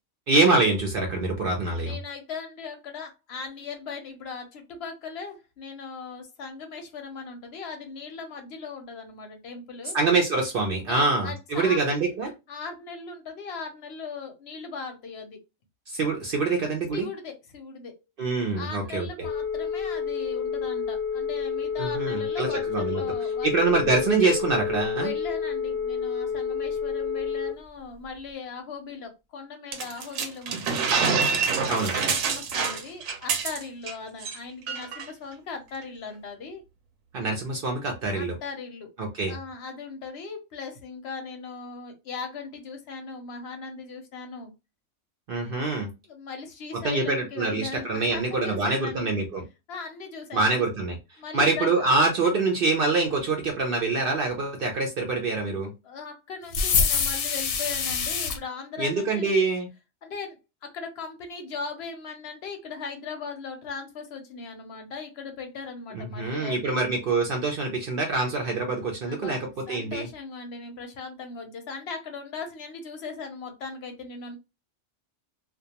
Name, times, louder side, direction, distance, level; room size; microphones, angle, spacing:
voice 1, 0.3-2.0 9.9-12.3 15.9-17.1 18.2-19.1 21.8-23.0 23.4-25.1 31.7-31.9 37.1-38.3 39.0-39.4 45.3-45.9 46.8-49.4 50.3-51.0 51.3-55.7 58.8-59.7 65.9-70.1, right 3 dB, 60° right, 0.6 m, -25 dB
voice 2, 1.7-10.0 10.9-11.8 12.5-15.4 16.9-18.0 18.5-23.5 25.0-31.0 31.9-36.6 38.1-38.9 39.3-44.5 46.1-49.2 49.7-50.6 51.2-51.9 55.8-59.3 60.0-66.8 69.0-69.3 69.7-74.4, left 4 dB, 60° left, 0.7 m, -38 dB
Telephone, 19.2-27.5, left 6 dB, 10° right, 0.9 m, -29 dB
sound 1, 29.7-33.9 34.2-34.4 34.7-35.1, right 5 dB, 85° right, 1.0 m, -26 dB
sound 2, 56.5-58.4, left 6 dB, 90° left, 1.0 m, -25 dB
2.3 x 2.2 x 2.7 m
omnidirectional pair, 1.4 m